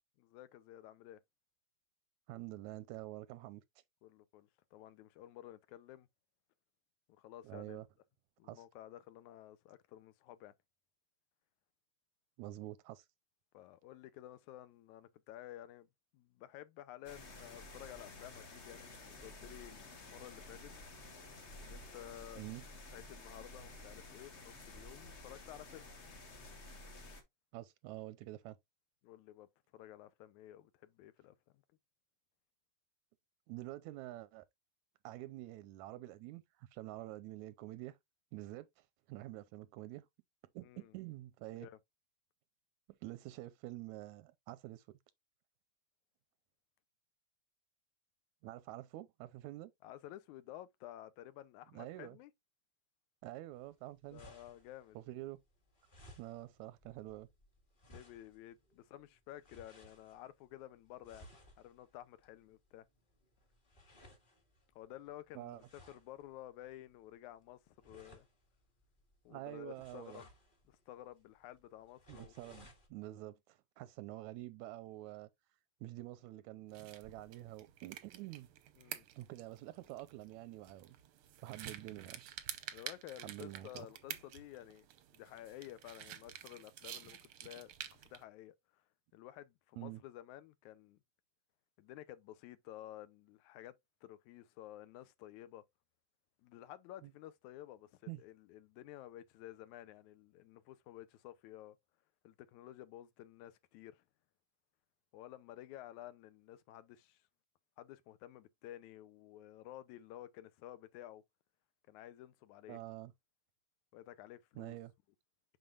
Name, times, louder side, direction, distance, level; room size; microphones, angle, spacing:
voice 1, 0.2-1.2 4.0-6.1 7.1-7.8 8.4-10.5 13.5-15.9 16.1-20.7 21.6-22.4 22.9-25.9 29.0-29.5 29.7-31.6 40.6-41.0 41.5-41.8 49.8-52.3 54.1-55.0 57.9-61.3 61.6-62.9 64.8-68.3 69.3-70.3 70.7-72.3 78.8-79.1 82.7-84.9 85.1-88.8 89.1-91.0 91.8-93.8 94.0-95.6 96.4-101.8 102.2-104.0 105.1-107.3 107.8-111.2 111.9-112.8 113.9-114.8, left 13 dB, 85° left, 2.1 m, -53 dB
voice 2, 2.3-3.6 7.4-7.9 8.4-8.6 12.4-13.1 22.4-22.6 27.5-28.6 33.5-34.5 35.0-38.0 38.3-40.1 40.5-41.7 43.0-44.8 48.4-49.7 51.7-52.2 53.2-54.2 55.0-55.4 56.2-57.3 65.4-65.6 69.3-70.2 72.1-75.3 75.8-78.5 79.2-81.0 81.4-82.2 83.2-83.9 89.8-90.0 97.0-97.1 98.1-98.2 112.7-113.1 114.6-114.9, right 16 dB, 85° right, 1.9 m, -47 dB
sound 1, 17.0-27.2, left 2 dB, 45° left, 0.8 m, -52 dB
sound 2, 53.5-72.9, left 1 dB, 25° left, 1.4 m, -62 dB
sound 3, 76.7-88.2, right 11 dB, 70° right, 1.3 m, -50 dB
7.0 x 6.0 x 2.4 m
omnidirectional pair, 3.3 m